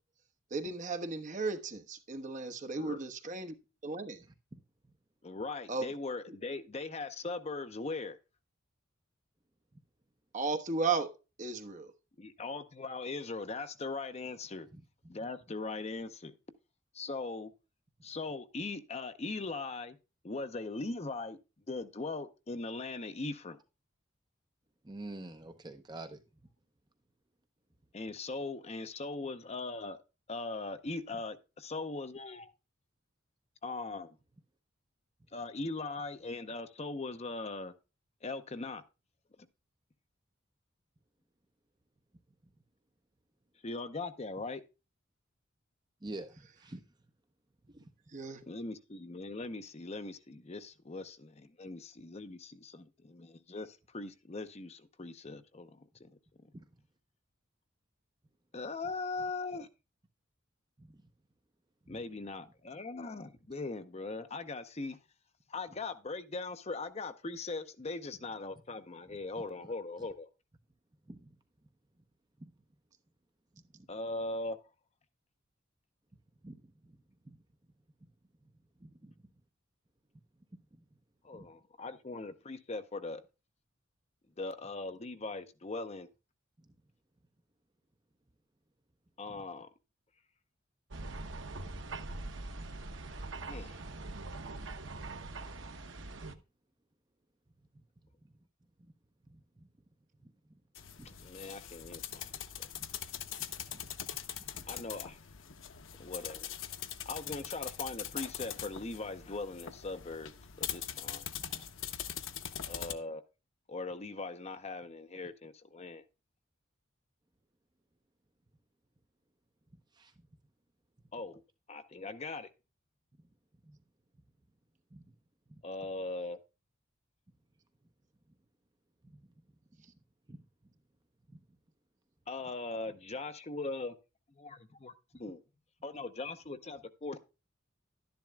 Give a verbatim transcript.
They didn't have an inheritance in the land, so they were the strangers in the land. Right. Of, they were they they had suburbs where? All throughout Israel. All throughout Israel. That's the right answer. That's the right answer. So so e, uh, Eli was a Levite that dwelt in the land of Ephraim. Mm, okay, got it. And so and so was uh uh e, uh so was um uh Eli, and uh so was uh Elkanah. So y'all got that right? Yeah. Yeah. Let me see, man. Let me see. Let me see. Just what's the name? Let me see. Let me see something, man. Just pre. Let's use some precepts. Hold on, ten. Uh, maybe not. Uh, man, bro. I got see. I got breakdowns for. I got precepts. They just not off the top of my head. Hold on. Hold on. Hold on. Uh. Hold on. I just wanted a precept for the the uh, Levites dwelling. Um. Hmm. Man, I can't even. I know. I, whatever. I was gonna try to find a precept for the Levites dwelling in suburbs, but this time, uh, or the Levites not having an inheritance of land. Oh, I think I got it. Uh, uh, Joshua four and fourteen. Oh no, Joshua chapter four.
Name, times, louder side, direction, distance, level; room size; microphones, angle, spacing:
voice 1, 0.5-3.5 3.8-4.2 5.7-5.9 6.3-6.4 10.3-11.9 47.7-47.8 48.1-48.4, right 4 dB, 40° right, 1.1 m, -35 dB
voice 2, 5.2-8.2 12.2-14.7 15.1-16.4 16.9-17.5 18.0-20.0 20.2-21.4 21.7-23.6 27.9-30.0 30.3-32.5 33.6-34.2 35.3-37.7 38.2-38.8 43.6-44.6 48.5-56.2 58.5-59.7 61.9-65.0 65.5-70.3 73.9-74.6 81.2-83.2 84.4-86.1 89.2-89.7 93.4-93.8 101.2-102.3 102.6-102.7 104.7-105.2 106.0-106.5 107.0-111.3 112.7-113.2 113.7-116.0 121.1-121.4 121.7-122.5 125.6-126.4 132.3-133.9 134.4-135.4 135.8-137.2, left 3 dB, 30° left, 0.6 m, -40 dB
voice 3, 14.7-15.1 24.8-26.2 46.0-46.8 47.8-47.9 56.5-56.6 60.8-61.0 71.1-71.4 72.4-72.5 73.7-73.9 76.4-77.0 77.2-77.4 78.8-79.1 81.3-81.5 89.3-89.4 98.2-98.3 98.8-98.9 99.3-99.7 100.2-100.6 101.0-101.1 103.7-103.8 104.4-104.5 111.4-111.7 119.9-120.1 123.6-123.8 124.9-125.1 129.0-129.2 130.3-130.4 131.3-131.4, right 2 dB, 20° right, 0.7 m, -48 dB
sound 1, 90.9-96.3, right 2 dB, 65° right, 0.9 m, -42 dB
sound 2, 100.7-112.9, left 9 dB, 75° left, 0.8 m, -42 dB
11.5 x 10.5 x 2.2 m
head